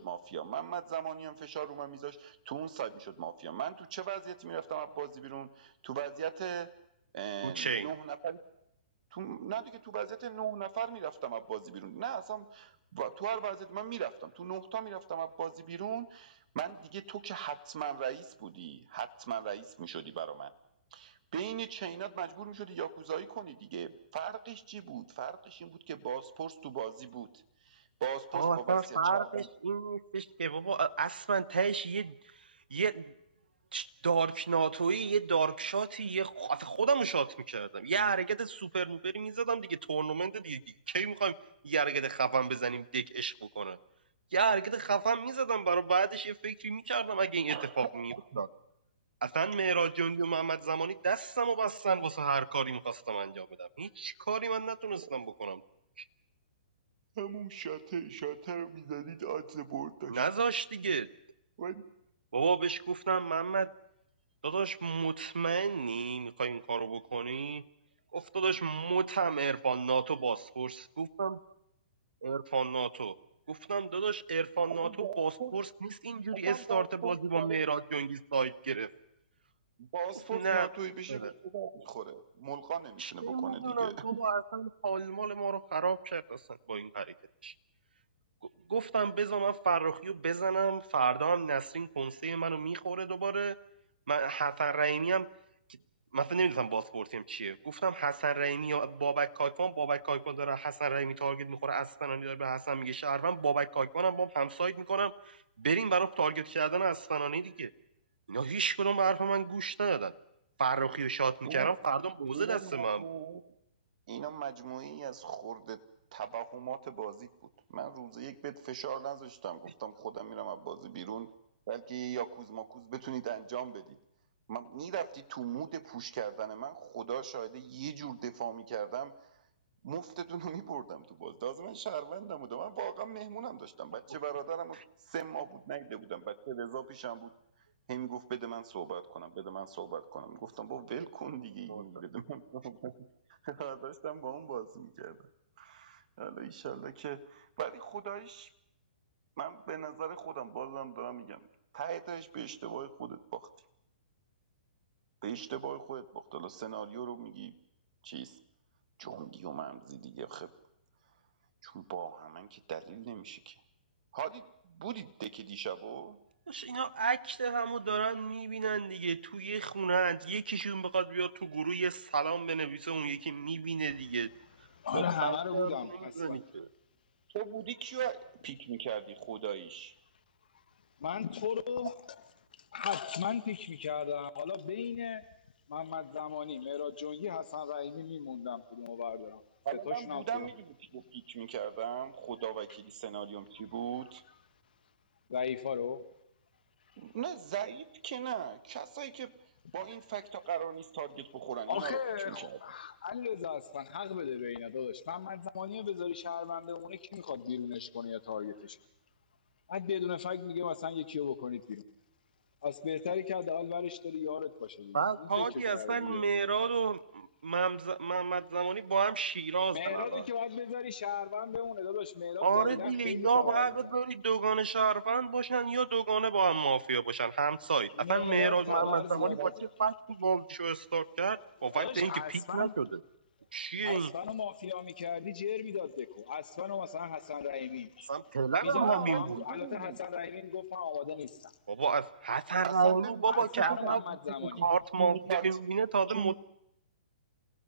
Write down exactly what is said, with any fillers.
مافیا، محمد زمانی هم فشار رو من میذاشت تو اون سایت میشد مافیا. من تو چه وضعیتی میرفتم از بازی بیرون؟ تو وضعیت نه نفر تو نه دیگه تو وضعیت نه نفر میرفتم از بازی بیرون. نه اصلا تو هر وضعیت من میرفتم تو نه تا میرفتم از بازی بیرون. من دیگه تو که حتما رئیس بودی، حتما رئیس میشدی برا من، بین چینات مجبور میشدی یاکوزایی کنی دیگه. فرقش چی بود؟ فرقش این بود که بازپرس تو بازی بود. بازپرس با وصیت فرقش این نیستش که بابا اصلا تهش یه یه دارک ناتوی، یه دارک شاتی، یه خودمو شات میکردم، یه حرکت سوپر موپری میزدم دیگه. تورنمنت دیگه کی میخوایم یه حرکت خفن بزنیم دک عشق بکنه؟ یه حرکت خفن میزدم برای بعدش یه فکری میکردم اگه این اتفاق میافتاد. اصلا مهراد جنگی و محمد زمانی دستمو بستن واسه هر کاری میخواستم انجام بدم. هیچ کاری من نتونستم بکنم. همون شاته شاته رو میزدید آدز برد داشت. نذاش دیگه. بابا بهش گفتم محمد داداش مطمئنی میخوای این کارو بکنی؟ گفت داداش متم عرفان ناتو باسپورس. گفتم عرفان ناتو گفتم داداش عرفان ناتو باسپورس نیست اینجوری استارت بازی با مهراد جنگی سایت گرفت. باسپورس ناتوی بشه میخوره، ملقا نمیشونه بکنه دیگه. بابا اصلا حال مال ما رو خراب کرد اصلا با این حرکتش. گفتم بذار من فراخی رو بزنم، فردا هم نسرین کنسه منو میخوره دوباره. من حسن رحیمی هم مثلا نمیدونم باسپورتی هم چیه، گفتم حسن رحیمی یا بابک کاکوان، بابک کاکوان داره حسن رحیمی تارگت میخوره، اسفنانی داره به حسن میگه شهروند، بابک کاکوان هم با هم همسایت میکنم، بریم برای تارگت کردن اسفنانی دیگه. اینا هیچ کدوم به حرف من گوش ندادن. فراخی رو شات میکردم فردا موزه دست من. اینا مجموعی از خورده توهمات بازی بود. من روز یک بهت فشار نذاشتم، گفتم خودم میرم از بازی بیرون بلکه یاکوز ماکوز بتونید انجام بدید. من میرفتی تو مود پوش کردن من، خدا شاهده یه جور دفاع میکردم مفتتون رو میبردم تو باز. تازه من شهروندم بودم، من واقعا مهمونم داشتم، بچه برادرم سه ماه بود نیده بودم، بچه رضا پیشم بود، هی میگفت بده من صحبت کنم بده من صحبت کنم. گفتم با ول کن دیگه، بده من داشتم با اون بازی میکردم. حالا ایشالله که ولی خدایش من به نظر خودم بازم دارم میگم ته تهش به اشتباه خودت باختی، به اشتباه خودت باخت. حالا سناریو رو میگی چیز جنگی و ممزی دیگه، خب چون با همن که دلیل نمیشه که. هادی بودید دکی دیشبو؟ اینا عکت همو دارن میبینن دیگه، توی خونه یکیشون بخواد بیاد تو گروه یه سلام بنویسه اون یکی میبینه دیگه. آره همه رو بودم. تو بودی کیو پیک میکردی خداییش؟ من تو رو حتما پیک میکردم. حالا بین محمد زمانی، مهراد جنگی، حسن رحیمی میموندم کدومو بردارم. ستاشون هم بودم. میدونی کیو پیک میکردم؟ خدا وکیلی سناریوم چی بود؟ ضعیفا رو؟ نه ضعیف که نه، کسایی که با این فکت ها قرار نیست تارگت بخورن. آخه علیرضا اصلا حق بده به اینا داداش. محمد زمانی رو بذاری شهرونده اونه کی میخواد بیرونش کنه یا تارگتش کنه؟ بعد بدون فکت میگه مثلا یکی رو بکنید بیرون. از بهتری که حداقل برش داری یارت باشه. بعد هادی اصلا مهراد و محمد زمانی با هم شیراز دارن. مهراد که باید بذاری شهروند بمونه داداش. مهراد آره دیگه، یا باید بذاری دوگانه شهروند باشن یا دوگانه با هم مافیا باشن هم سایت. اصلا مهراد محمد زمانی با چه فکتی بازیشو استارت کرد؟ با فکت اینکه پیک نشده. چیه این؟ اصلا مافیا میکردی جر میداد دکو. اصلا مثلا حسن رحیمی مثلا پلن همین بود. البته حسن رحیمی گفت من آماده نیستم. بابا از حسن رحیمی بابا که محمد زمانی کارت مافیا میبینه تازه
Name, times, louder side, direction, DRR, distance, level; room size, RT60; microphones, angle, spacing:
voice 1, 0.0-6.7 7.1-8.4 9.1-20.5 20.9-27.3 27.7-29.5 47.5-48.4 54.9-55.2 57.1-60.2 61.6-61.8 74.7-75.6 76.3-77.6 79.8-84.2 111.4-111.7 112.3-113.4 114.1-115.8 116.1-117.3 117.7-121.3 121.7-124.0 124.5-129.2 129.8-134.8 135.1-137.3 137.9-143.1 143.4-145.2 145.6-148.5 149.4-151.4 151.7-153.5 155.2-157.5 158.0-158.4 159.0-160.5 161.6-163.5 164.1-166.2 177.3-179.9 189.6-194.2 197.0-199.4 199.7-202.0 202.2-202.6 228.7-229.5 238.7-240.0 242.6-244.7 245.0-245.4 246.1-246.3, right 9 dB, 55° right, 10 dB, 1.6 m, -39 dB
voice 2, 7.4-7.9 28.3-32.1 32.7-33.1 33.7-40.6 40.9-41.4 41.6-43.8 44.3-48.5 49.2-55.6 60.1-61.1 62.3-63.7 64.4-67.6 68.1-71.4 72.2-73.1 73.5-78.9 80.3-80.7 81.1-81.3 83.0-86.4 86.7-87.1 87.4-87.5 88.7-93.6 94.1-95.3 96.1-107.7 108.3-110.1 110.6-113.0 141.7-141.8 166.5-174.3 174.9-176.7 214.9-220.3 222.4-229.5 229.8-233.0 233.5-234.1 238.1-239.4 241.7-244.0 244.6-246.3, right 5 dB, 85° right, 16 dB, 0.9 m, -31 dB
voice 3, 174.8-176.4 181.0-181.9 182.7-185.2 185.7-189.4 189.9-190.5 195.3-196.0 201.7-208.8 209.7-211.8 212.6-216.3 219.7-223.7 228.0-229.4 231.7-232.7 233.8-238.1 238.6-241.5 243.3-244.6, left 7 dB, 70° left, 11 dB, 1.9 m, -36 dB
27.5 x 18.5 x 5.8 m, 0.79 s
hypercardioid pair, 130°, 5 cm